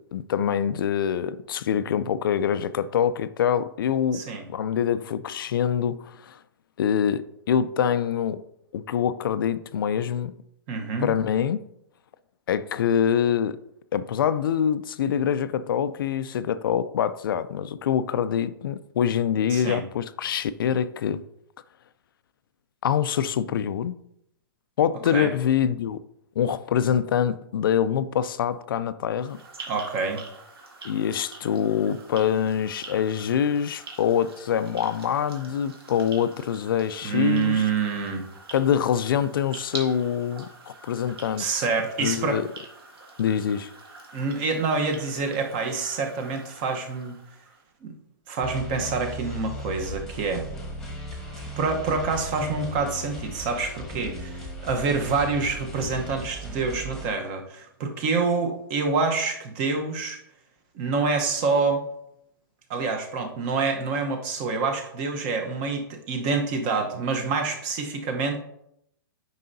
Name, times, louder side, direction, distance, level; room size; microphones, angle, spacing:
voice 1, 0.0-4.2 4.5-6.4 6.8-8.4 8.7-10.3 11.0-11.6 12.5-13.6 13.9-21.2 22.8-23.9 24.8-26.0 26.4-29.4 30.8-37.7 38.5-41.5 42.0-42.5 43.2-43.7, left 8 dB, 65° left, 0.4 m, -25 dB
voice 2, 4.1-4.4 10.7-11.1 19.5-19.8 25.1-25.3 29.7-30.2 37.0-38.2 41.4-42.4 44.1-47.2 47.8-47.9 48.3-50.5 51.6-60.2 60.7-61.8 62.7-68.4, right 4 dB, 25° right, 0.9 m, -27 dB
sound 1, 29.2-47.6, right 3 dB, 80° right, 2.0 m, -45 dB
sound 2, 48.4-57.1, left 1 dB, 5° left, 1.2 m, -37 dB
9.3 x 5.5 x 2.7 m
hypercardioid pair, 165°, 12 cm